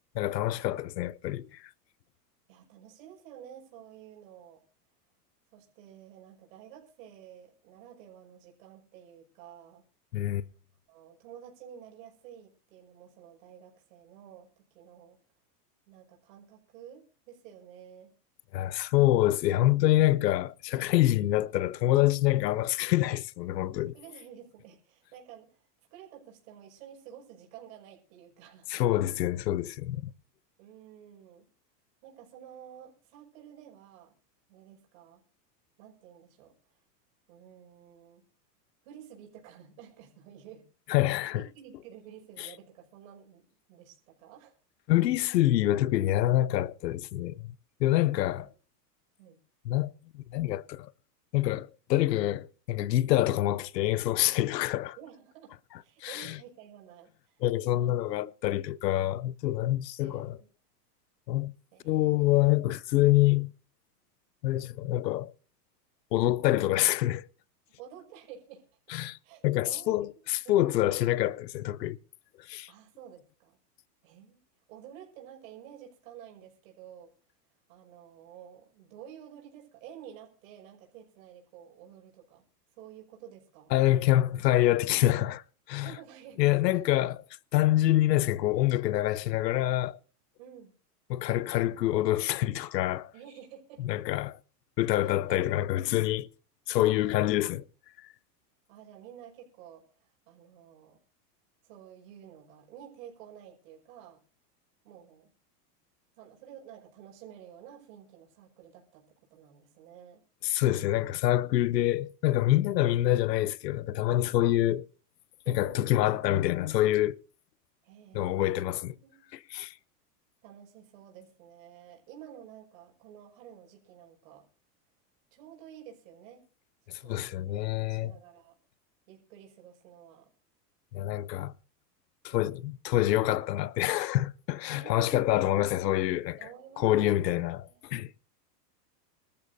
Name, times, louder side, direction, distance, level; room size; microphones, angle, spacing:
voice 1, 0.1-1.7 10.1-10.5 18.5-23.9 28.7-30.1 40.9-41.4 42.4-42.5 44.9-47.5 47.8-48.5 49.6-50.9 51.3-55.0 56.0-56.4 57.4-60.4 61.3-61.5 61.8-63.5 64.4-65.3 66.1-67.3 68.9-69.2 69.4-72.0 72.4-72.7 83.7-85.9 86.4-87.2 87.5-90.0 91.1-93.1 93.8-94.4 94.8-96.3 96.7-97.6 110.4-114.9 115.5-117.2 118.1-119.0 119.3-119.7 126.9-128.1 130.9-131.5 132.2-136.4 136.8-138.1, left 14 dB, 80° left, 0.8 m, -26 dB
voice 2, 2.5-4.6 5.5-9.8 10.9-15.2 15.9-18.1 21.2-21.3 23.9-28.7 30.6-31.5 32.0-34.2 34.5-35.2 35.8-36.5 37.3-38.2 38.8-40.7 41.1-44.5 48.2-48.5 49.2-49.4 55.0-55.5 55.8-57.4 57.8-58.3 60.0-60.5 61.7-62.4 67.7-68.7 69.2-70.0 70.4-70.7 72.7-73.6 74.0-74.4 74.7-77.1 77.7-82.4 82.8-83.7 85.8-86.8 90.4-90.7 93.1-93.8 95.0-95.5 96.8-97.2 98.7-101.0 101.6-104.2 104.8-105.3 106.2-109.0 109.3-110.2 115.4-116.0 117.8-118.6 119.0-119.2 120.4-124.5 125.3-126.4 126.9-128.6 129.1-130.3 132.3-132.6 134.7-135.4 136.4-137.8, right 9 dB, 55° right, 5.6 m, -51 dB
25.0 x 13.5 x 2.7 m
supercardioid pair, 150°, 49 cm